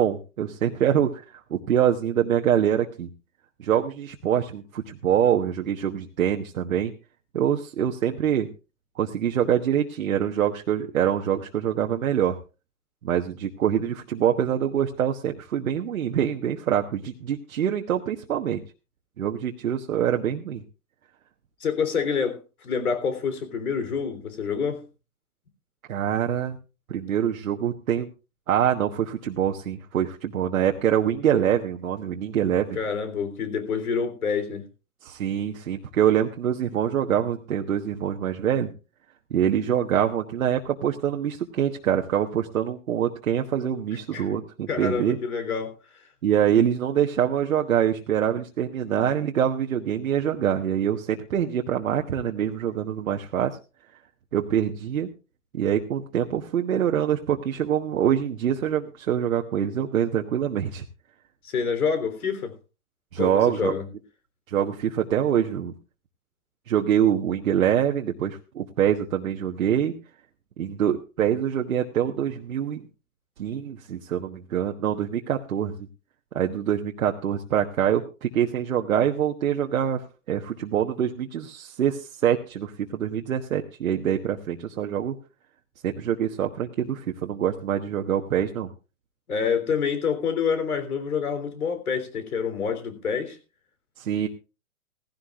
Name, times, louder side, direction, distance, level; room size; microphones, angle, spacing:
voice 1, 0.0-3.1 3.6-6.9 7.3-8.5 9.0-12.4 13.0-18.6 19.2-20.6 25.9-26.6 26.9-28.1 28.5-32.8 35.0-38.7 39.3-45.2 46.2-53.6 54.3-55.1 55.5-60.8 63.1-63.7 64.5-65.7 66.7-69.9 70.6-72.8 73.4-75.7 76.3-80.0 80.3-85.2 85.8-88.7 94.0-94.3, right 9 dB, 70° right, 1.4 m, -25 dB
voice 2, 21.6-24.8 32.7-34.6 44.1-44.3 44.7-45.7 61.4-62.5 63.2-63.8 89.3-93.4, left 6 dB, 75° left, 3.7 m, -27 dB
17.0 x 16.0 x 2.5 m
hypercardioid pair, 135°, 44 cm